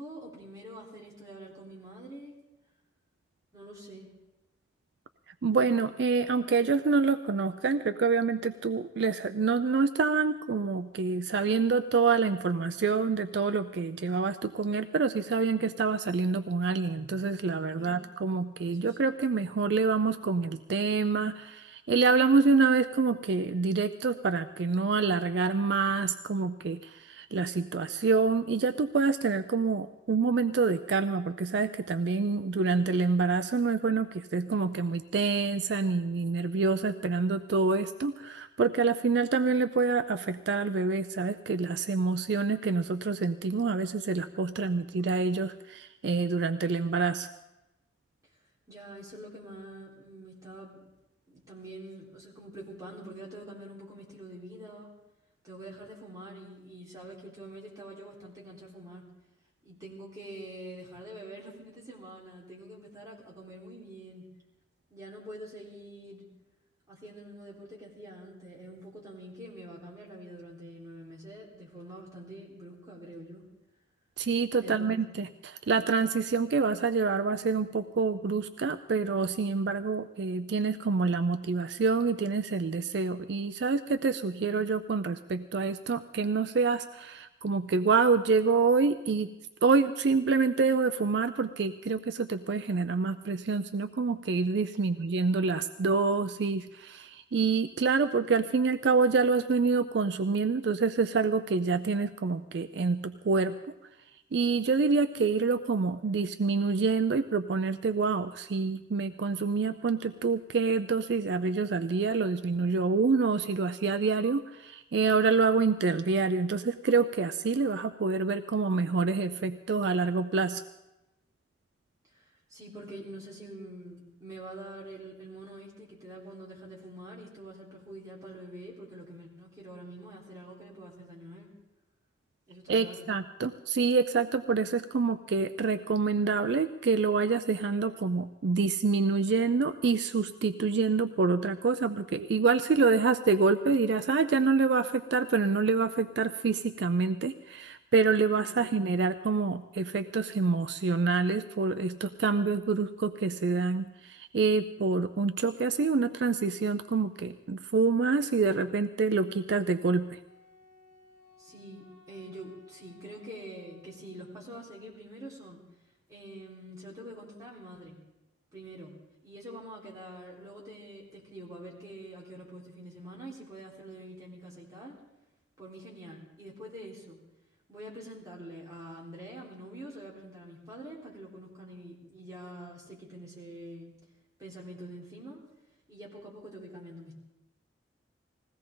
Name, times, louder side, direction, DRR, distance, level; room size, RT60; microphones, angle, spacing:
voice 1, 0.0-2.4 3.5-4.1 17.8-18.0 18.7-19.1 48.7-50.8 51.3-54.9 55.4-59.0 59.6-64.3 64.9-66.3 66.9-73.4 74.6-75.2 84.3-84.5 122.1-131.5 132.5-133.1 148.3-148.7 161.4-165.6 166.1-168.0 168.5-168.9 169.2-175.0 175.6-177.2 177.7-183.9 184.4-185.4 185.9-187.2, right 1 dB, 20° right, -5 dB, 3.7 m, -46 dB
voice 2, 5.4-47.3 74.2-89.3 89.6-103.6 104.3-120.6 132.7-160.2, right 4 dB, 65° right, 11 dB, 0.4 m, -27 dB
Wind instrument woodwind instrument, 160.2-164.5, left 2 dB, 45° right, 5.9 m, -59 dB
20.5 x 16.5 x 3.8 m, 0.96 s
head